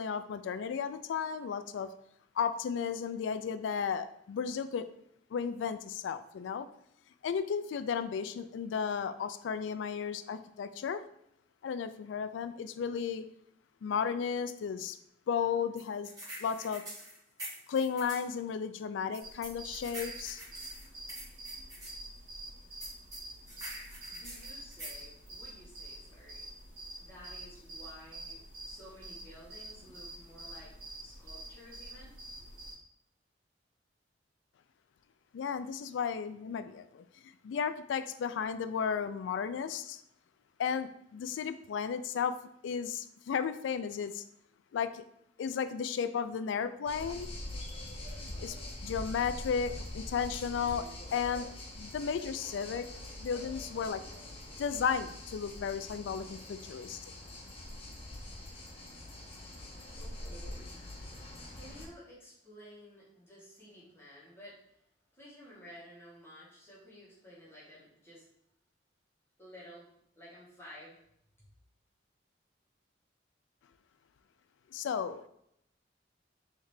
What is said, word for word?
of modernity at the time, lots of optimism, the idea that Brazil could reinvent itself, you know? And you can feel that ambition in the Oscar Niemeyer's architecture. I don't know if you heard of him. It's really modernist, it's bold, has lots of clean lines and really dramatic kind of shapes. Do you say, would you say, sorry, that is why so many buildings look more like sculptures even? Yeah, and this is why it might be ugly. The architects behind them were modernists, and the city plan itself is very famous. It's like it's like the shape of an airplane. It's geometric, intentional, and the major civic buildings were like designed to look very symbolic and futuristic. Okay. Can you explain the city plan? But please remember, I don't know much, so could you explain it like I'm just little, like I'm five? So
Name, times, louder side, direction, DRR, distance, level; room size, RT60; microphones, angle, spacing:
voice 1, 0.0-1.9 2.4-4.9 5.3-6.7 7.2-11.0 11.6-13.3 13.8-15.0 15.3-16.1 16.4-16.8 17.7-20.4 35.3-40.0 40.6-42.4 42.6-44.2 44.7-45.0 45.4-47.3 48.2-48.6 48.8-50.9 51.1-51.5 51.8-52.9 53.2-54.0 54.6-57.1 74.7-75.3, left 6 dB, 85° left, 11 dB, 0.3 m, -34 dB
sound 1, 15.8-18.3 19.1-21.9 22.8-25.0, right 1 dB, 20° right, 1.5 m, -45 dB
sound 2, 19.2-32.7, right 1 dB, 50° right, 1.4 m, -47 dB
voice 2, 24.1-26.5 27.0-30.7 31.0-32.2 60.0-60.7 61.5-64.6 65.1-68.2 69.4-69.9 70.1-71.0 71.4-71.5, equal, 15° left, -8 dB, 1.3 m, -53 dB
sound 3, 46.9-61.9, left 1 dB, 35° left, 0.8 m, -44 dB
3.7 x 3.2 x 3.1 m, 0.73 s
head